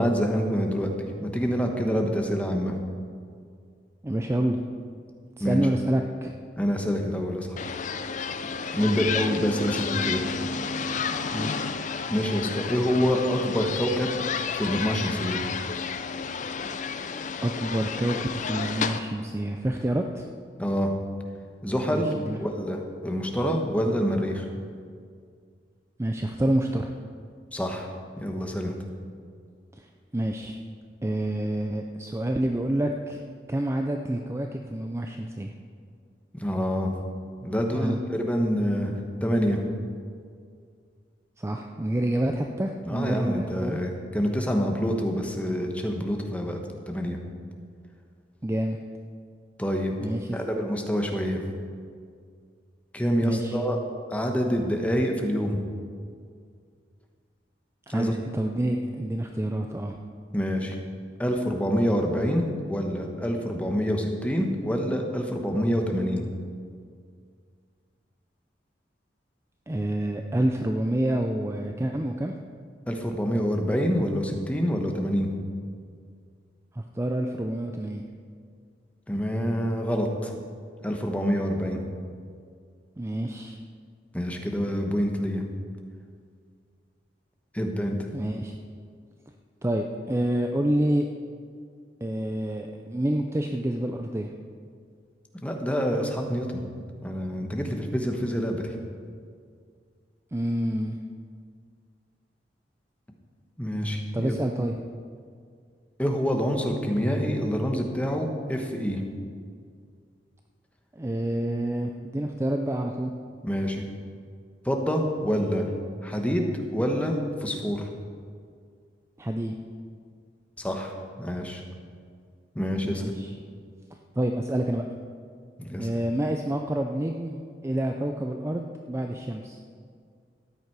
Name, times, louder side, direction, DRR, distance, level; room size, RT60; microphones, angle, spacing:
voice 1, 0.0-2.8 5.4-5.7 6.6-7.6 8.7-10.2 12.1-14.1 14.6-15.4 20.6-20.9 21.6-22.1 22.4-24.5 27.5-27.9 28.2-28.8 36.3-36.9 37.4-39.6 42.9-46.6 46.9-47.2 49.6-49.9 50.3-51.4 52.9-53.8 54.1-55.6 57.9-58.1 60.3-60.7 61.2-66.2 72.9-75.3 79.1-80.3 80.8-81.8 84.1-85.4 87.5-88.0 95.4-98.7 103.6-104.3 106.0-109.0 113.4-113.9 114.6-115.7 116.0-117.9 120.6-120.9 121.2-121.6 122.5-123.1 125.6-125.9, equal, 10° left, 2 dB, 1.1 m, -26 dB
voice 2, 4.0-4.6 5.4-6.3 8.8-9.0 11.3-11.6 17.4-20.3 21.9-22.4 26.0-26.9 29.8-29.9 30.1-30.6 31.0-33.2 33.5-35.5 37.7-38.0 41.4-43.8 48.4-48.8 50.0-50.4 53.2-53.6 57.9-60.0 69.7-72.3 76.7-78.0 83.0-83.6 88.1-88.6 89.6-91.0 92.0-94.3 100.3-101.0 104.1-104.7 110.9-113.1 119.2-119.6 122.8-123.3 124.2-124.8 125.8-127.4 127.6-129.6, right 1 dB, 15° right, 3 dB, 0.4 m, -28 dB
sound 1, 7.6-19.0, left 5 dB, 45° left, 0.5 m, -31 dB
13.5 x 9.3 x 4.7 m, 2.1 s
head